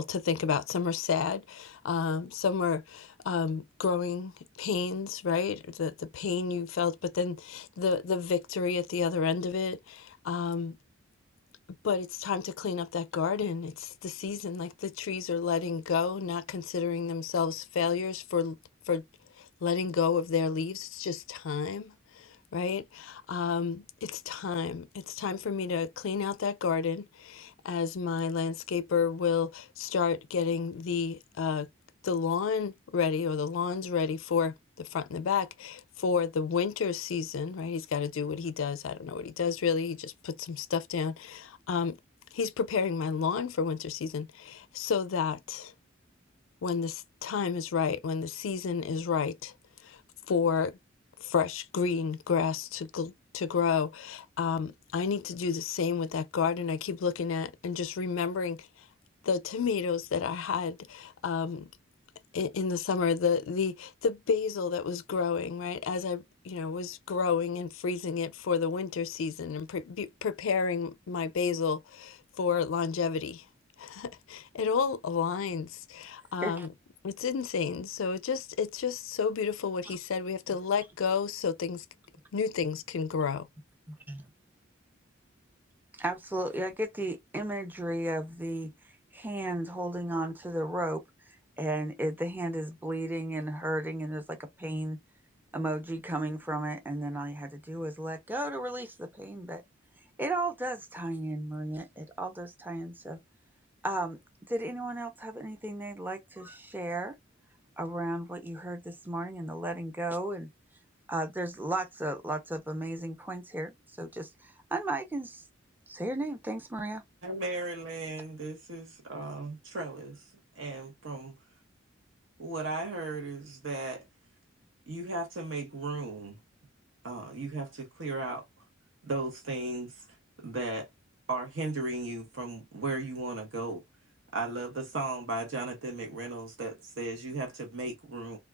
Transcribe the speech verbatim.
to think about. Some are sad, um, some are um, growing pains, right? The, the pain you felt, but then the, the victory at the other end of it. Um, but it's time to clean up that garden. It's the season, like the trees are letting go, not considering themselves failures for, for letting go of their leaves. It's just time, right? Um, it's time. It's time for me to clean out that garden, as my landscaper will start getting the uh, the lawn ready, or the lawns ready for the front and the back for the winter season, right? He's got to do what he does. I don't know what he does really. He just puts some stuff down. Um, he's preparing my lawn for winter season so that when this time is right, when the season is right for fresh green grass to gl- to grow, um, I need to do the same with that garden. I keep looking at and just remembering the tomatoes that I had um, in, in the summer, the the the basil that was growing, right, as I you know was growing and freezing it for the winter season, and pre- be preparing my basil for longevity. It all aligns. Um, it's insane. So it just it's just so beautiful what he said. We have to let go so things, new things can grow. Absolutely. I get the imagery of the hand holding on to the rope, and it, the hand is bleeding and hurting, and there's like a pain emoji coming from it, and then all you had to do was let go to release the pain. But it all does tie in, Maria. It all does tie in. So um, did anyone else have anything they'd like to share around what you heard this morning and the letting go? And uh, there's lots of lots of amazing points here. So just unmic and say your name. Thanks, Maria. Hi, Maryland. This is um, Trellis. And from what I heard is that you have to make room. Uh, you have to clear out those things that are hindering you from where you want to go. I love the song by Jonathan McReynolds that says you have to make room.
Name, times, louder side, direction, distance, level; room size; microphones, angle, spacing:
voice 1, 0.0-10.8 11.8-18.6 18.9-19.0 19.4-31.7 32.0-42.0 42.3-45.7 46.6-49.5 49.8-50.0 50.3-50.8 51.2-58.6 59.2-61.7 62.3-73.4 73.8-76.7 77.0-81.9 82.3-83.5, left 6 dB, 80° left, 0.4 m, -30 dB
voice 2, 83.9-84.3 86.0-88.7 89.1-91.0 91.6-95.0 95.5-99.6 100.2-103.2 103.8-104.2 104.5-107.2 107.8-110.5 111.1-113.7 114.0-115.4 115.9-117.0, right 1 dB, 10° right, 0.5 m, -34 dB
voice 3, 117.2-120.2 120.6-121.3 122.4-124.0 124.9-126.4 127.0-128.4 129.1-130.0 130.4-130.9 131.3-133.8 134.3-138.4, right 2 dB, 70° right, 0.9 m, -36 dB
3.5 x 2.3 x 2.2 m
head